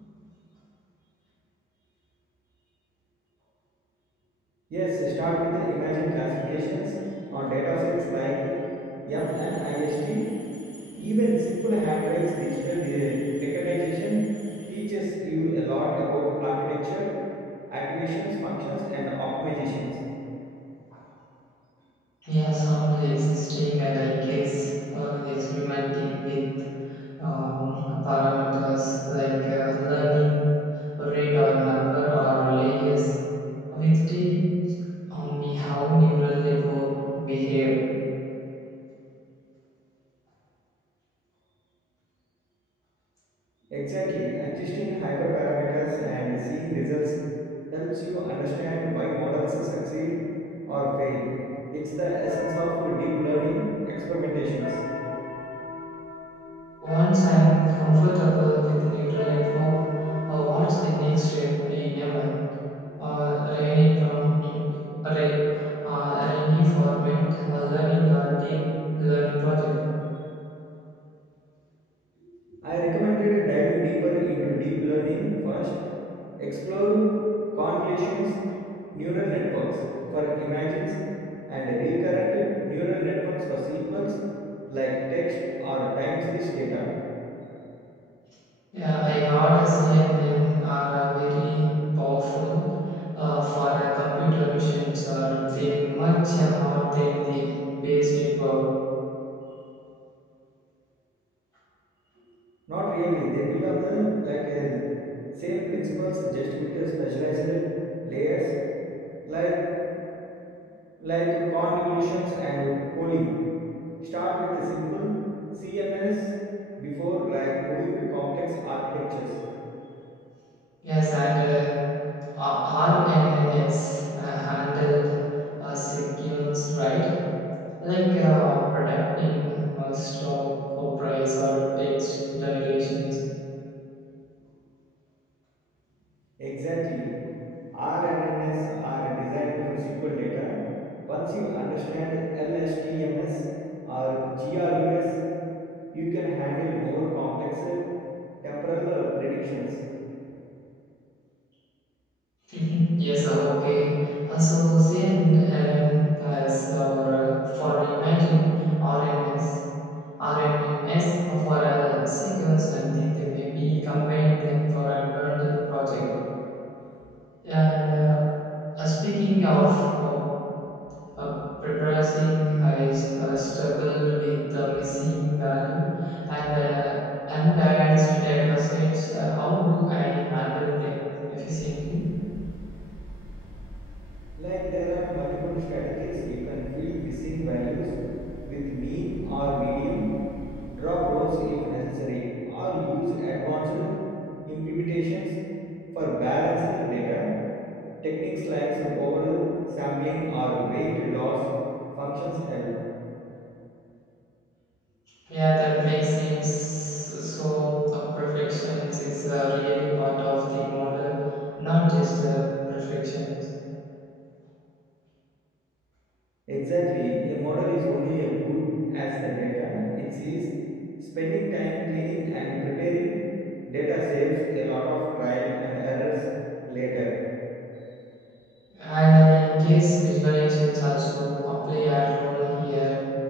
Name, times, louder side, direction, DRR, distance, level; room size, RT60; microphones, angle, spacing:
voice 1, 4.7-6.9 7.3-8.6 9.0-10.3 10.9-14.3 14.7-17.1 17.7-19.9 43.7-47.1 47.7-50.2 50.7-51.3 51.7-54.8 62.8-62.9 72.2-75.7 76.4-77.2 77.6-78.4 78.9-79.8 80.1-81.0 81.5-84.2 84.7-86.9 102.7-105.1 105.4-107.7 108.0-108.5 109.3-110.0 111.0-113.4 114.0-115.2 115.6-116.3 116.8-119.4 136.4-137.1 137.7-140.6 141.0-143.4 143.9-145.1 145.9-147.8 148.4-149.8 184.4-187.9 188.5-190.2 190.7-194.0 194.5-195.4 195.9-197.4 198.0-201.5 202.0-202.7 216.5-220.5 221.1-223.1 223.7-226.3 226.7-227.2, right 1 dB, 50° right, -6 dB, 0.5 m, -27 dB
sound 1, 9.2-14.9, equal, 10° right, 1.4 m, -51 dB
voice 2, 22.2-26.5 26.9-33.1 33.7-34.4 35.1-37.8 56.8-62.4 63.0-68.7 69.0-69.7 88.7-97.5 97.8-98.7 120.8-121.8 122.3-127.2 127.8-133.2 152.5-159.6 160.2-166.1 167.4-168.2 168.8-170.2 171.2-177.0 177.3-182.0 205.3-213.4 228.7-233.0, equal, 15° left, -13 dB, 1.2 m, -23 dB
Swinging Flemish Bell, 51.9-61.1, left 3 dB, 60° left, 1.0 m, -36 dB
sound 2, 181.5-191.5, equal, 40° left, 0.9 m, -41 dB
3.3 x 2.1 x 2.4 m, 2.8 s
wide cardioid pair, 120°, 21 cm